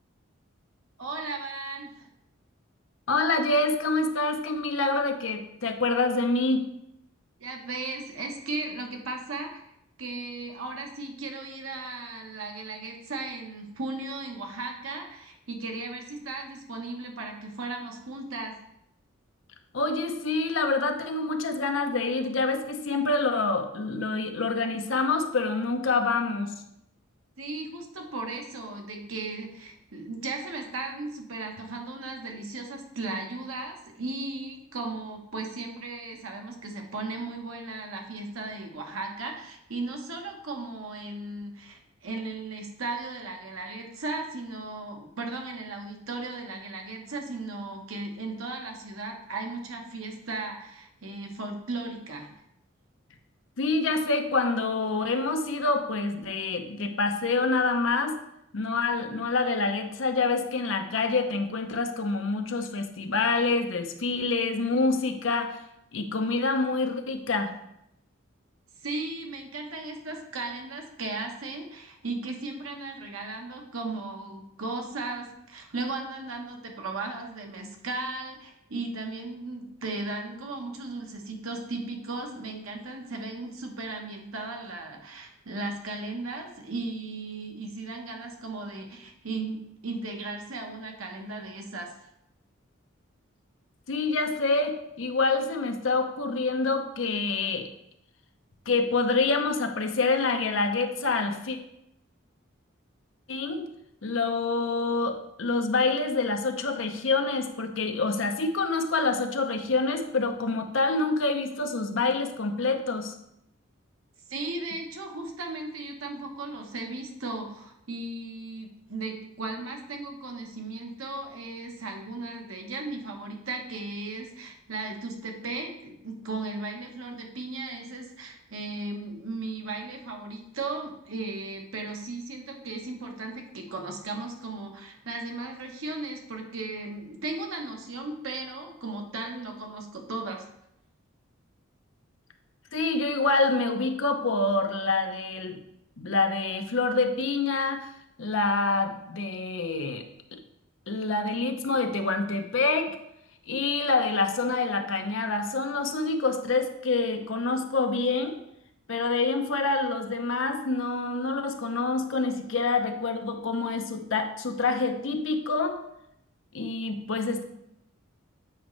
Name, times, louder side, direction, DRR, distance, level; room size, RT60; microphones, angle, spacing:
voice 1, 1.0-2.1 7.4-9.7 10.0-18.6 27.4-52.3 68.8-91.9 114.3-140.4, right 3 dB, 85° right, 3 dB, 1.1 m, -36 dB
voice 2, 3.1-6.6 19.7-26.5 53.6-58.2 58.5-65.6 65.9-67.5 93.9-97.7 98.7-101.6 103.3-103.7 104.0-113.1 142.7-145.6 146.0-147.9 148.2-150.0 150.3-150.4 150.9-152.9 153.5-158.4 158.9-165.8 166.5-167.4, left 3 dB, 70° left, 6 dB, 0.7 m, -26 dB
7.9 x 5.1 x 3.1 m, 0.80 s
head